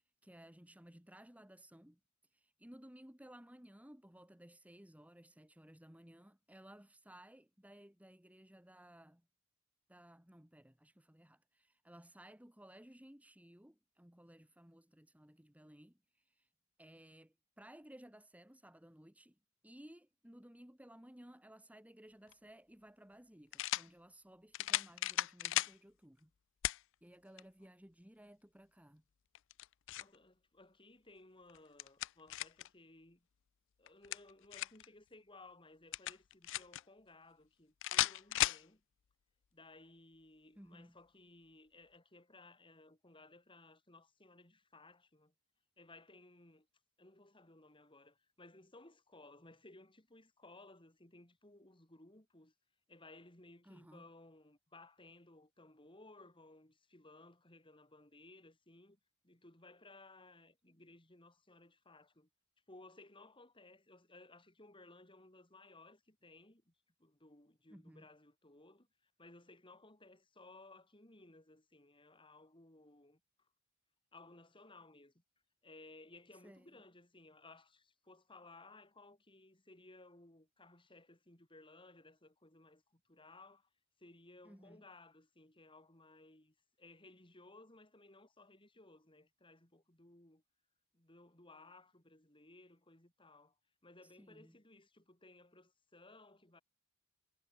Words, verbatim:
que a gente chama de trasladação. E no domingo pela manhã, por volta das seis horas, sete horas da manhã, ela sai da, da igreja da, da... Não, pera, acho que eu falei errado. Ela sai do Colégio Gentil, é um colégio famoso, tradicional daqui de Belém, é, para a Igreja da Sé no sábado à noite. E no domingo pela manhã, ela sai da Igreja da Sé e vai para a Basílica, onde ela sobe e fica a imagem durante o mês inteiro de outubro. E aí a galera viaja direto para cá. Aqui tem uma, uma festa que não, não, não chega a ser igual, mas é parecido, que é o Congado, que todo ano tem. Daí, uhum. Mas só que é, aqui é pra, é, o Congado é pra, acho que Nossa Senhora de Fátima. Aí vai ter, eu não vou saber o nome agora, mas não são escolas, mas seriam tipo escolas, assim, tem tipo os grupos. E vai, eles meio que uhum. vão batendo o tambor, vão desfilando, carregando a bandeira, assim, e tudo vai pra igreja de Nossa Senhora de Fátima. Tipo, eu sei que não acontece, eu, eu acho que Uberlândia é uma das maiores que tem, tipo, do, de, uhum. do Brasil todo, mas eu sei que não acontece só aqui em Minas, assim, é algo, algo nacional mesmo. É, e aqui é sei. Muito grande, assim, eu acho que se fosse falar ah, qual que seria o carro-chefe, assim, de Uberlândia, dessa coisa mais cultural, seria uhum. o Congado, assim, que é algo mais é, religioso, mas também não só religioso, né, que traz um pouco do, do, do afro brasileiro, coisa e tal. Mas é bem Sim. parecido isso, tipo, tem a procissão que vai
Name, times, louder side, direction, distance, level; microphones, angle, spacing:
voice 1, 0.2-2.0 2.3-9.3 9.9-16.5 16.8-19.4 19.6-26.3 27.0-29.0 40.6-41.0 53.6-54.1 67.7-68.1 76.3-76.8 84.4-84.8 94.0-94.6, right 1 dB, 5° right, 1.7 m, -58 dB
sound 1, 22.3-22.4 23.5-23.9 24.5-25.8 26.6-26.8 27.4-27.5 29.3-30.2 31.5-32.7 33.9-34.9 35.9-36.8 37.8-38.6, left 15 dB, 60° left, 0.4 m, -36 dB
voice 2, 30.0-33.3 33.8-38.8 39.5-45.3 45.8-46.7 47.0-52.5 52.9-59.0 59.2-62.3 62.7-66.7 67.0-73.5 74.1-75.2 75.6-83.7 84.0-90.4 90.9-93.5 93.8-96.6, left 2 dB, 25° left, 4.5 m, -60 dB
head